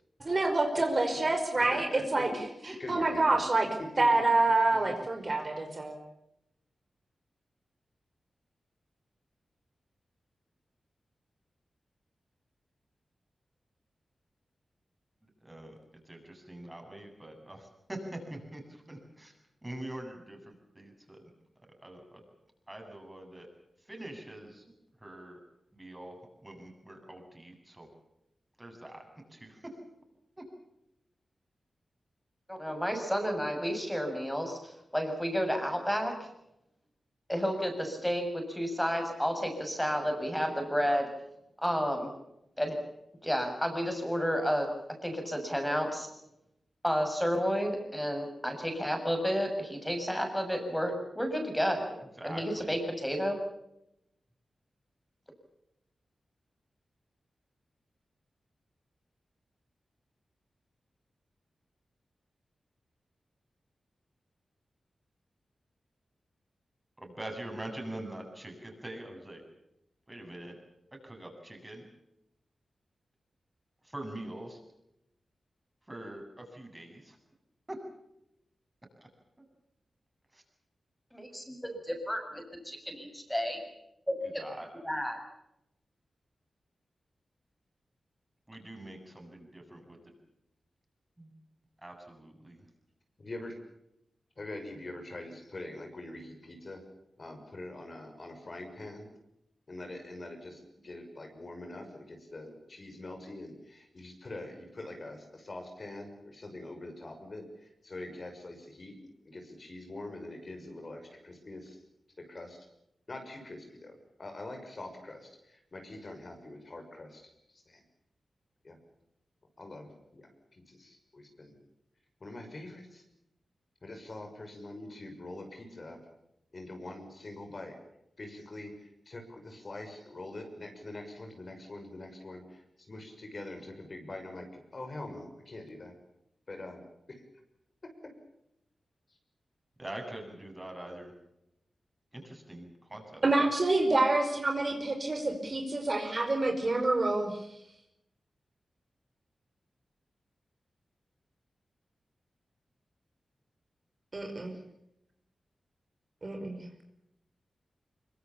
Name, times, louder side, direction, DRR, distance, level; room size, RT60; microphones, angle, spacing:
voice 1, 0.2-2.3 2.6-3.7 4.0-6.0 143.2-147.4 154.1-154.5 156.2-156.6, right 2 dB, 40° right, 4 dB, 5.2 m, -27 dB
voice 2, 1.7-2.0 2.8-3.4 3.9-4.0 93.2-93.5 94.4-96.8 97.2-99.1 99.7-108.9 109.2-111.8 112.3-112.6 113.1-117.8 118.6-118.8 119.6-121.5 122.2-123.0 123.8-126.0 126.5-127.7 128.2-135.9 136.5-136.8 137.1-137.2, left 2 dB, 40° left, 4 dB, 6.2 m, -44 dB
voice 3, 15.2-19.3 19.6-21.2 21.8-22.2 22.7-23.5 23.9-24.6 25.0-25.4 25.7-27.9 28.6-29.7 30.4-30.5 52.2-52.7 67.0-69.4 70.1-70.6 70.9-71.8 73.8-74.6 75.9-77.2 77.7-77.8 79.4-79.5 80.3-80.4 84.4-84.7 88.5-90.0 91.2-91.3 91.8-92.6 139.8-141.1 142.1-143.5, right 1 dB, 15° right, 3 dB, 7.9 m, -44 dB
voice 4, 32.5-36.3 37.3-41.1 41.6-42.1 42.6-42.8 43.2-44.7 45.0-46.1 46.8-51.9 52.2-53.3 81.1-83.6 84.1-84.2 84.8-85.2, equal, 5° left, 5 dB, 6.9 m, -31 dB
25.0 x 24.0 x 7.1 m, 0.82 s
wide cardioid pair, 90°, 0 cm